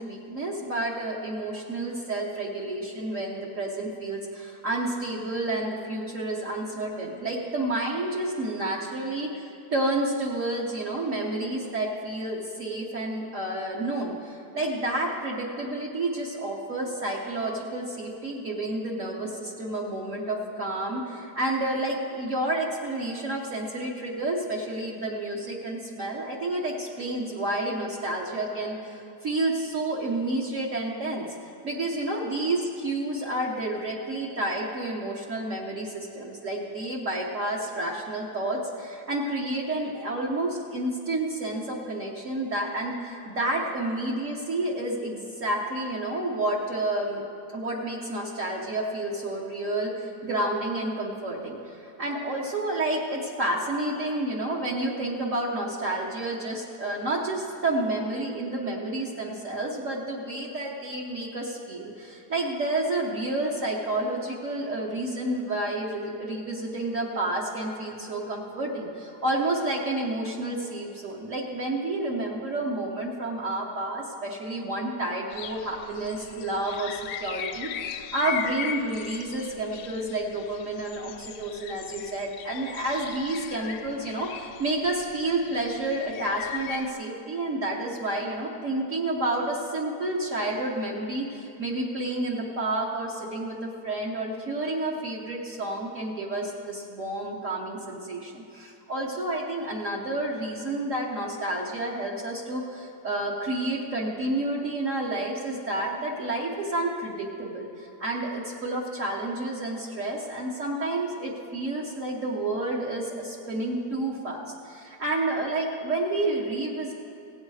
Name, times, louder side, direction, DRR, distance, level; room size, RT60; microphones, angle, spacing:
voice 1, 0.0-31.3 31.6-47.2 47.5-114.4 114.6-116.9, right 2 dB, 55° right, -3 dB, 1.3 m, -30 dB
sound 1, 75.3-86.9, left 8 dB, 80° left, 1.2 m, -39 dB
17.0 x 8.0 x 4.8 m, 2.7 s
omnidirectional pair, 1.8 m